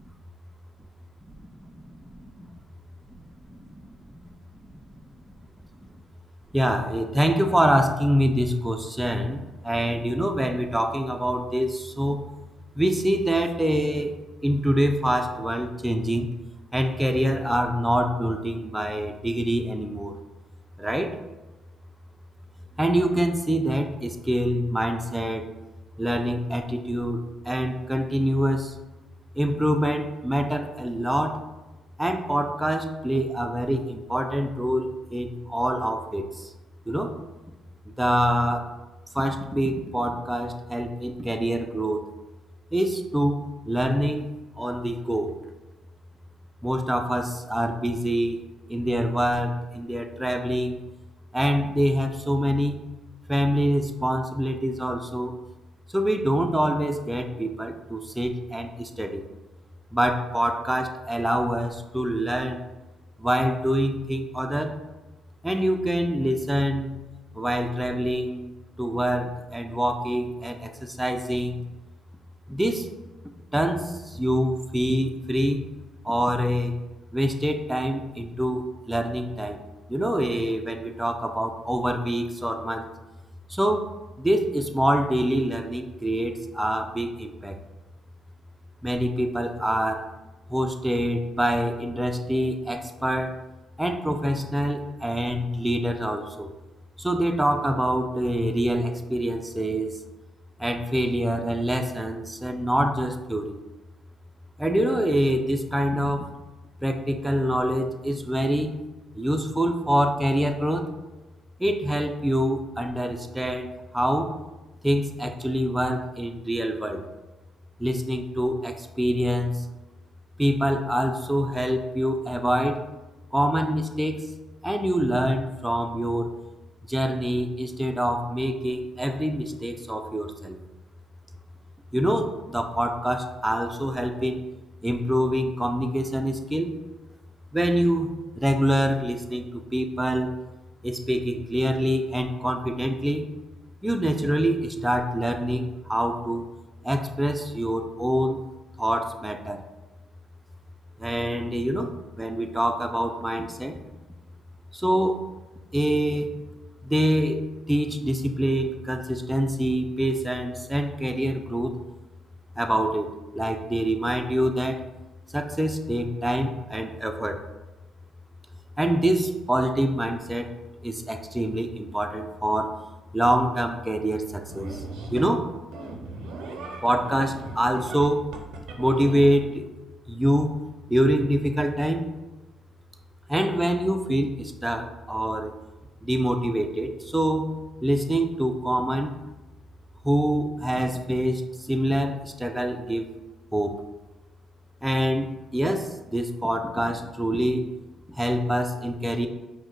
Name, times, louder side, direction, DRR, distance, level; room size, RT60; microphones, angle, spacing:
voice 1, 6.5-12.2 12.8-14.1 14.4-16.3 16.7-20.1 20.8-21.1 22.8-25.5 26.0-27.2 27.4-28.8 29.3-31.4 32.0-36.5 36.9-37.1 37.9-38.7 39.1-42.0 42.7-44.3 44.6-45.3 46.6-48.4 48.7-50.8 51.3-52.7 53.3-55.4 55.9-59.2 59.9-62.6 63.2-64.8 65.4-67.0 67.3-68.5 68.8-71.6 72.5-72.9 73.5-75.6 76.0-76.7 77.1-79.6 79.9-82.9 83.5-83.9 84.2-87.6 88.8-90.0 90.5-93.3 93.8-96.5 97.0-99.9 100.6-103.6 104.6-106.3 106.8-108.7 109.1-110.9 111.6-114.3 114.8-117.0 117.8-119.6 120.4-122.8 123.3-124.2 124.6-126.3 126.9-130.6 131.9-134.4 134.8-136.8 137.5-140.3 140.8-143.3 143.8-146.5 146.8-148.4 148.8-149.6 151.0-153.8 154.7-155.2 155.7-156.4 156.8-161.7 162.6-163.1 163.3-164.8 165.3-167.4 168.8-170.5 170.8-172.8 173.1-175.5 176.8-178.3 178.8-179.7 180.1-180.5 180.9-182.1 183.3-185.5 186.0-187.5 187.8-189.2 190.0-193.1 193.5-193.7 194.8-197.7 198.1-199.3, equal, 5° right, 4 dB, 0.4 m, -25 dB
sound 1, 174.3-175.3 175.7-179.4, right 3 dB, 85° right, 0.5 m, -38 dB
4.9 x 2.1 x 3.8 m, 1.1 s
cardioid pair, 90°, 0 cm